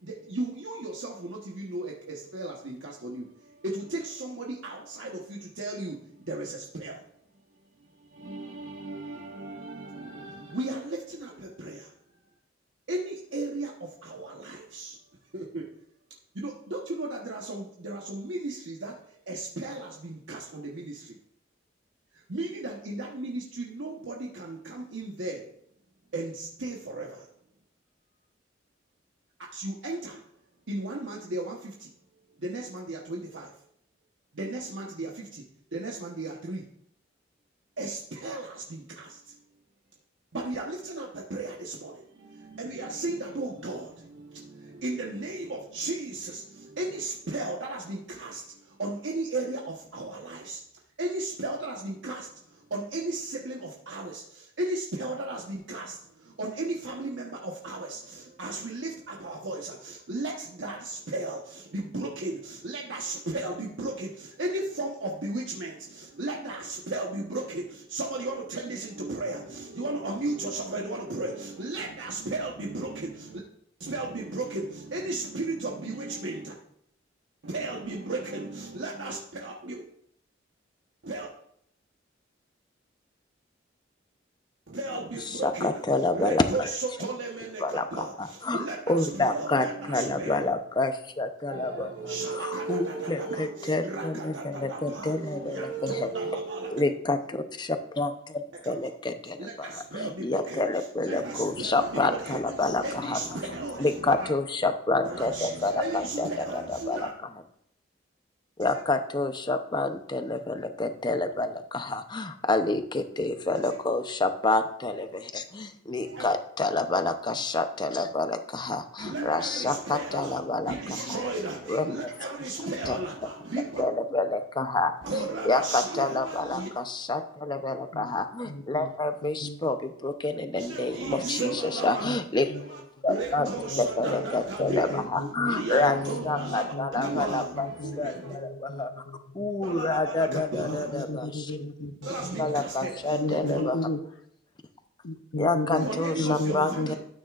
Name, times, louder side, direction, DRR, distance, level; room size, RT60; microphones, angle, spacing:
voice 1, 0.0-7.0 7.8-11.9 12.9-15.0 15.3-15.7 16.3-21.2 22.1-25.4 26.1-27.3 29.5-30.2 30.7-31.9 32.4-33.5 34.3-35.4 35.7-36.6 37.8-39.4 40.3-50.6 51.0-73.4 73.8-76.5 77.4-79.8 81.0-81.3 84.7-85.8 86.1-90.5 91.5-96.8 98.6-98.7 99.4-104.3 105.0-107.1 108.6-108.8 113.5-113.7 116.0-116.2 119.0-120.4 120.6-123.8 125.0-126.7 130.6-132.1 132.6-132.8 133.1-138.4 139.6-141.0 142.0-143.6 145.7-146.9, right 2 dB, 90° right, -1 dB, 1.2 m, -35 dB
voice 2, 85.4-86.7 87.6-96.1 96.7-103.2 103.8-106.3 106.5-107.1 108.6-121.2 121.7-122.0 122.9-123.0 123.8-133.5 133.8-136.0 136.2-137.7 138.0-138.9 139.3-141.5 142.4-143.8 145.4-146.9, left 2 dB, 25° left, 8 dB, 0.7 m, -28 dB
voice 3, 128.4-128.9 129.2-129.6 132.0-132.2 132.5-132.6 133.7-134.3 134.6-135.5 135.8-139.5 140.3-142.6 143.1-144.0 145.0-145.9 146.2-146.9, left 2 dB, 85° left, 9 dB, 0.8 m, -34 dB
12.5 x 9.1 x 2.5 m, 0.70 s
head